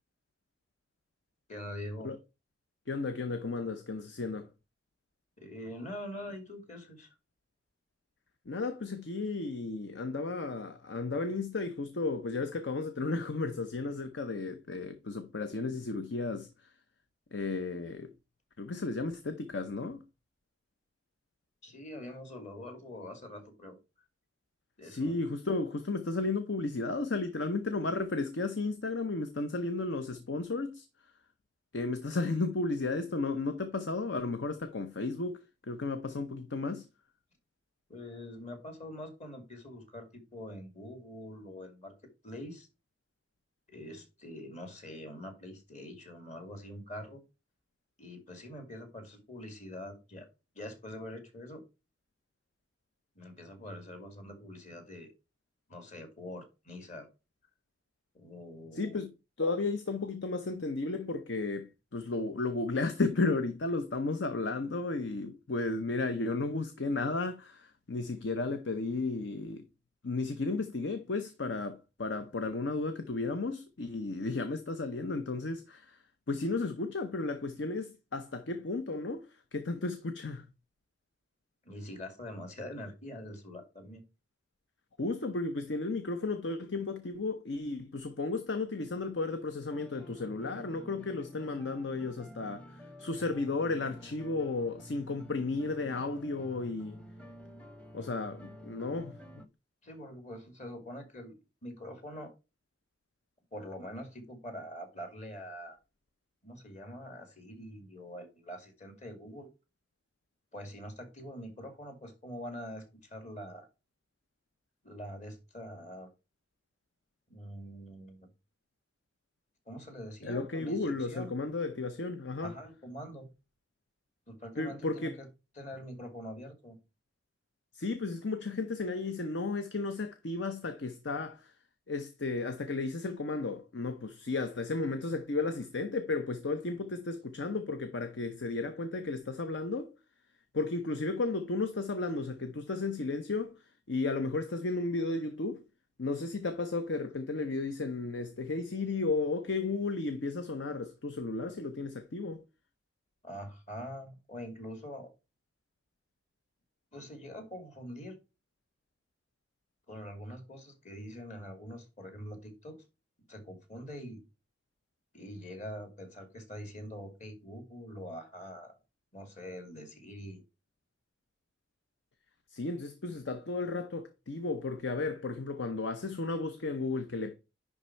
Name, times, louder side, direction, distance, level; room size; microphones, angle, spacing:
voice 1, 1.5-2.1 5.4-7.1 21.6-23.8 24.8-25.3 37.9-41.9 42.2-42.7 43.7-47.2 48.0-50.3 50.5-51.6 53.2-55.1 55.7-57.1 58.1-59.0 81.6-84.0 99.8-101.3 101.6-102.3 103.5-105.8 106.4-109.5 110.5-113.7 114.8-116.1 117.3-118.3 119.7-121.3 122.4-123.3 124.3-125.3 125.6-126.8 153.2-155.1 156.9-158.2 159.9-162.8 163.3-164.2 165.1-168.8 169.1-170.4, equal, 40° left, 2.2 m, -44 dB
voice 2, 2.9-4.5 8.5-16.7 17.3-18.1 18.6-20.0 24.8-30.8 31.7-35.4 35.7-36.9 58.8-69.6 70.0-76.0 76.3-79.3 79.5-80.5 85.0-97.0 97.9-99.2 120.2-122.5 124.6-125.2 127.7-131.5 131.9-139.9 140.5-143.6 143.9-145.6 146.0-152.4 172.5-177.3, left 3 dB, 75° left, 0.8 m, -34 dB
sound 1, 89.7-99.5, equal, 5° left, 0.8 m, -50 dB
10.5 x 3.7 x 4.4 m
head